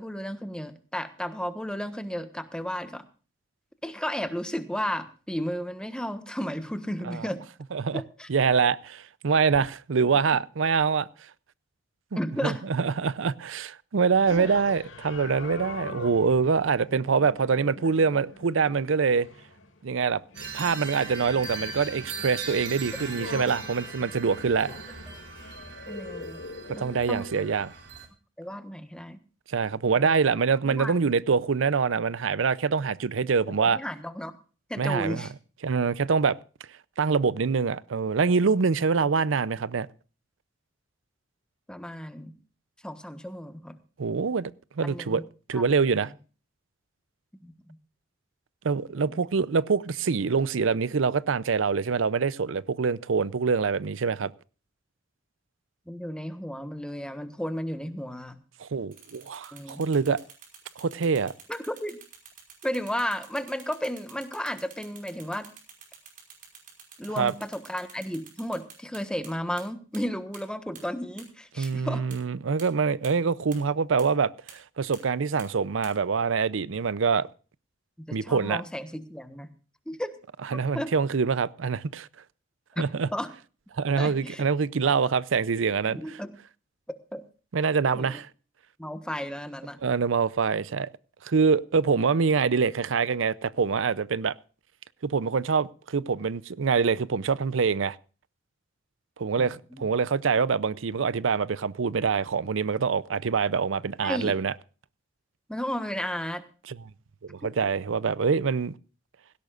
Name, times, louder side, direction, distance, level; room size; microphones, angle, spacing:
voice 1, 0.0-3.0 3.8-7.4 7.9-8.3 12.2-12.6 14.3-14.5 25.1-25.2 25.9-26.4 26.7-27.3 28.4-29.2 30.0-30.1 30.6-30.9 33.6-34.3 34.7-35.3 41.7-42.3 42.8-43.8 44.8-45.2 45.5-45.6 46.0-46.1 47.4-47.8 49.0-49.2 55.9-58.4 59.5-59.8 61.5-62.0 62.6-65.5 67.0-72.1 78.1-79.5 79.9-80.2 80.7-80.9 82.7-82.8 83.1-83.3 84.0-84.4 85.8-86.3 86.9-87.2 87.9-88.2 88.8-89.8 99.4-99.9 104.0-104.4 105.5-106.4 107.4-107.5, equal, 5° left, 1.3 m, -33 dB
voice 2, 7.7-8.0 8.3-11.1 12.4-19.3 19.8-20.2 20.5-24.7 26.8-27.7 29.5-33.8 34.8-35.3 35.6-36.4 37.0-39.9 44.0-44.5 44.8-45.2 45.5-46.1 48.6-54.3 58.6-60.2 60.8-61.3 67.2-67.3 71.6-77.3 78.1-78.6 80.5-82.1 82.8-83.1 83.8-86.2 87.5-88.3 89.8-90.9 91.2-94.3 95.0-98.0 99.2-104.5 106.7-106.8 107.2-108.7, right 5 dB, 85° right, 0.6 m, -25 dB
sound 1, 14.2-27.6, left 2 dB, 85° left, 2.4 m, -43 dB
sound 2, 20.3-28.1, right 4 dB, 65° right, 3.7 m, -40 dB
sound 3, 58.9-69.3 69.6-69.7 69.9-70.0 70.3-70.4 70.8-70.9 71.2-71.3 71.6-71.7 72.1-72.2 72.6-72.7 73.0-73.1 73.5-73.6 74.0-74.1 74.5-74.6 74.9-75.0 75.4-75.5 75.8-75.9, right 7 dB, 45° right, 5.3 m, -47 dB
17.0 x 17.0 x 2.5 m
head